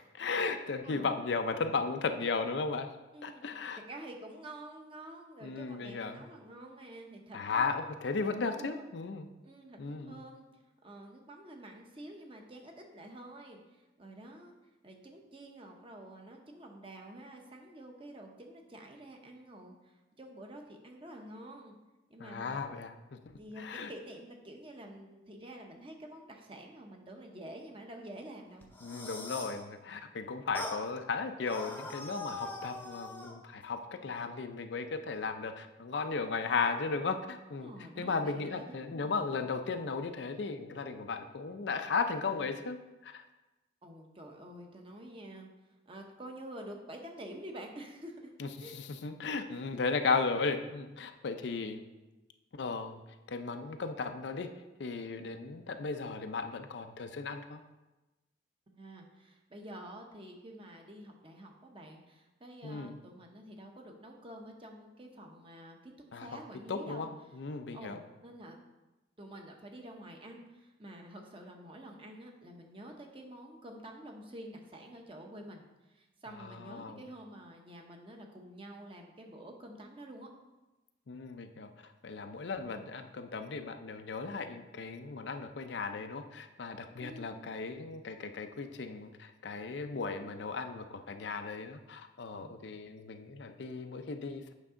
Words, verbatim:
T hy vọng nhiều và thất vọng cũng thật nhiều, đúng không bạn? Ừm, thật ra thì cũng ngon, ngon, rồi cái Ừm, món mình này hiểu. nấu rất là ngon mà, thịt thịt À, ơ, thế thì vẫn được chứ. Ừm, ừm, thịt nó ừm. thơm, ờ, nước mắm hơi mặn xíu nhưng mà chan ít ít lại thôi. Rồi đó, rồi trứng chiên rồi bắt đầu, à, nó trứng lòng đào ha, sắn vô cái đầu trứng nó chảy ra ăn rồi trong bữa đó thì ăn rất là ngon. Nhưng mà À, vậy à? vì, à, cái kỷ niệm là, kiểu như là, thì ra là mình thấy cái món đặc sản mà mình tưởng là dễ nhưng mà nó đâu dễ làm đâu. Ừm, đúng rồi, m mình cũng phải có khá là nhiều những cái bước mà học tập, mà mình phải học cách làm thì mình mới có thể làm được nó ngon như ở ngoài hàng chứ, đúng không? Ừm, Đúng rồi, nhưng mà bởi mình nghĩ là vậy. thế nếu mà lần đầu tiên nấu như thế thì gia đình của bạn cũng đã khá thành công rồi ấy chứ? Ồ, trời ơi, ta nói nha, à, coi như là được bảy tám điểm đi bạn. Ừm, thế là cao rồi. Ừm, vậy thì, ờ, cái món cơm tấm đó đi, thì đến tận bây giờ thì bạn vẫn còn thường xuyên ăn không? À, bây giờ á thì khi mà đi học đại học á bạn, cái, ơ, Ừm. tụi mình á thì đâu có được nấu cơm ở trong cái phòng mà ký túc À, phòng xá ký quản túc, lý đúng đâu. không? Ừm, mình hiểu. Ồ, nên là tụi mình lại phải đi ra ngoài ăn, mà thật sự là mỗi lần ăn á là mình nhớ tới cái món cơm tấm Long Xuyên đặc sản ở chỗ quê mình. Xong rồi mình nhớ tới cái À. hôm mà nhà mình á là cùng nhau làm cái bữa cơm tấm đó luôn á. Ừm, mình hiểu. Vậy là mỗi lần mà ăn cơm tấm thì bạn đều nhớ lại cái món ăn ở quê nhà đấy, đúng không? Và đặc biệt là Ừm. cái cái cái cái quy trình, cái buổi mà nấu ăn mà của cả nhà đấy nữa. Ờ, thì mình nghĩ là đi mỗi khi đi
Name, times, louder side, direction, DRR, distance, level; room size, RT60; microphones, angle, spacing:
voice 1, 0.1-2.9 3.2-3.8 5.4-6.2 7.3-9.3 9.8-10.2 22.2-23.9 28.8-42.8 43.0-43.2 48.4-51.8 52.5-53.0 53.3-54.5 54.8-57.6 62.6-63.0 66.1-66.4 66.7-68.0 76.3-77.0 81.1-94.5, left 4 dB, 65° left, 7 dB, 0.5 m, -36 dB
voice 2, 3.1-3.5 3.9-7.6 8.2-8.9 9.4-10.4 10.8-14.5 14.8-21.8 22.1-22.6 23.4-28.7 28.9-29.1 37.6-39.1 43.8-45.5 45.9-48.3 48.6-48.8 58.7-67.1 67.7-68.6 69.2-80.3 87.0-87.3 92.3-92.6, right 1 dB, 30° right, 2 dB, 0.8 m, -48 dB
sound 1, 28.6-29.6 30.5-30.8 31.4-33.4, left 2 dB, 10° left, 0.6 m, -42 dB
8.3 x 5.4 x 3.7 m, 1.1 s
head